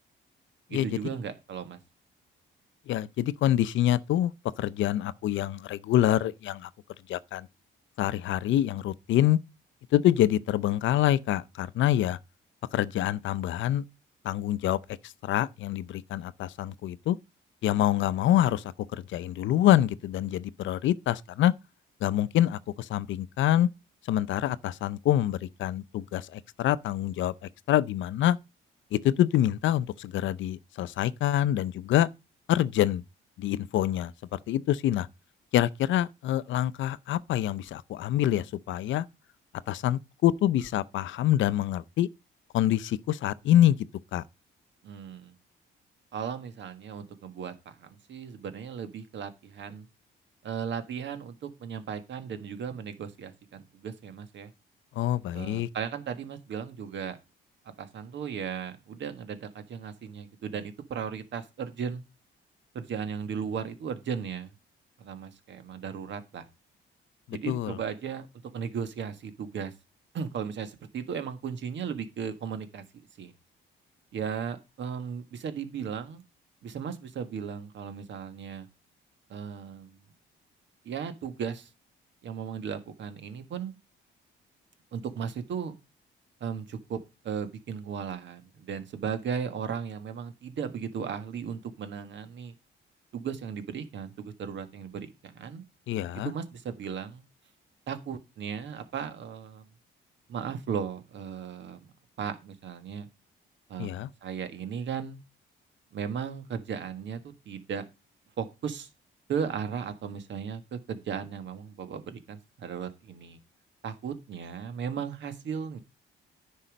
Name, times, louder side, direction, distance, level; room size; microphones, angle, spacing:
voice 1, 0.7-1.8 44.8-45.3 46.1-49.9 50.4-54.5 55.3-57.2 57.8-62.0 62.7-64.5 65.0-66.5 67.3-69.7 70.1-73.3 74.1-76.2 76.6-78.7 79.3-80.0 80.8-81.7 82.2-83.7 84.9-85.7 86.4-87.0 87.2-92.5 93.1-95.6 96.2-97.2 97.9-99.6 100.3-101.9 102.2-103.1 103.7-105.2 105.9-107.2 107.4-107.8 108.4-108.9 109.3-113.4 113.8-115.8, right 7 dB, 65° right, 1.6 m, -36 dB
voice 2, 2.9-4.3 4.6-6.7 7.1-7.5 8.0-9.4 9.9-12.2 12.7-13.8 14.2-17.2 17.6-21.5 22.0-23.7 24.1-27.3 27.7-28.4 28.9-32.1 32.5-33.0 33.4-35.1 35.5-39.0 39.7-42.1 42.5-43.8 44.1-44.2 55.0-55.7 67.5-67.8 95.9-96.3 103.8-104.1, left 12 dB, 75° left, 0.5 m, -26 dB
9.9 x 5.5 x 5.1 m
cardioid pair, 90°, 20 cm